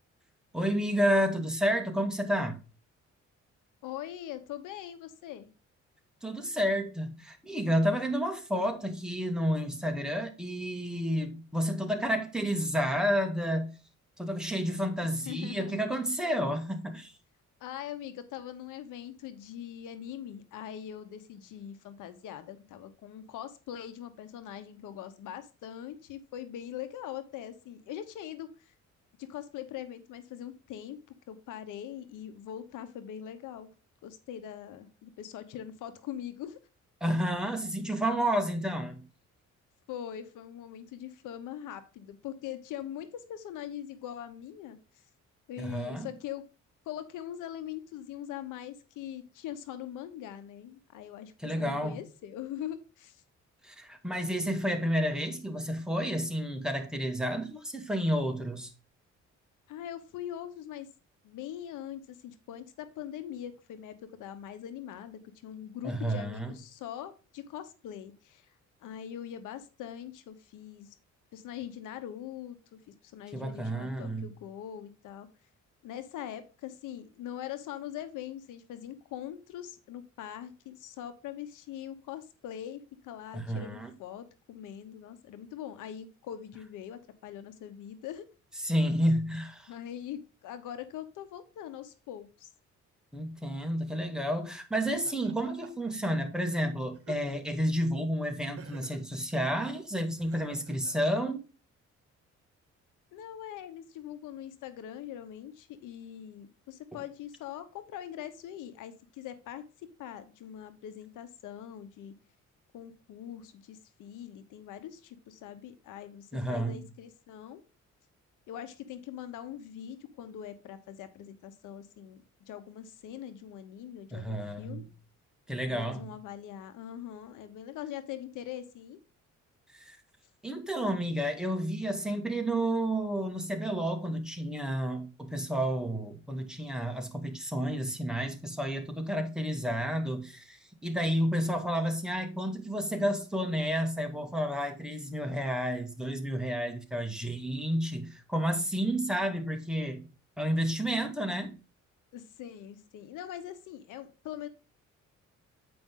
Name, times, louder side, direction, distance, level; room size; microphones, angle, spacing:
voice 1, 0.5-2.6 6.2-13.7 14.2-17.1 37.0-39.0 45.6-46.1 51.4-51.9 53.6-58.7 65.8-66.5 73.3-74.3 83.3-83.9 88.6-89.7 93.1-101.4 116.3-116.8 124.1-124.9 125.5-126.1 129.7-130.0 130.4-150.0 150.4-151.6, equal, ahead, 1.9 m, -30 dB
voice 2, 3.8-5.5 15.0-15.8 17.6-28.7 29.2-31.0 31.3-33.7 34.0-36.6 39.9-45.0 45.5-46.4 46.9-53.2 59.7-60.9 61.2-68.5 68.8-71.0 71.3-75.3 75.8-88.3 89.7-92.5 103.1-112.1 112.7-117.6 118.5-124.9 125.6-129.0 152.1-154.5, left 10 dB, 85° left, 1.0 m, -42 dB
Laughter, 94.8-95.9 96.9-97.7 98.6-99.1 100.2-100.9, right 6 dB, 50° right, 2.1 m, -50 dB
8.6 x 5.3 x 3.7 m
cardioid pair, 90°, 30 cm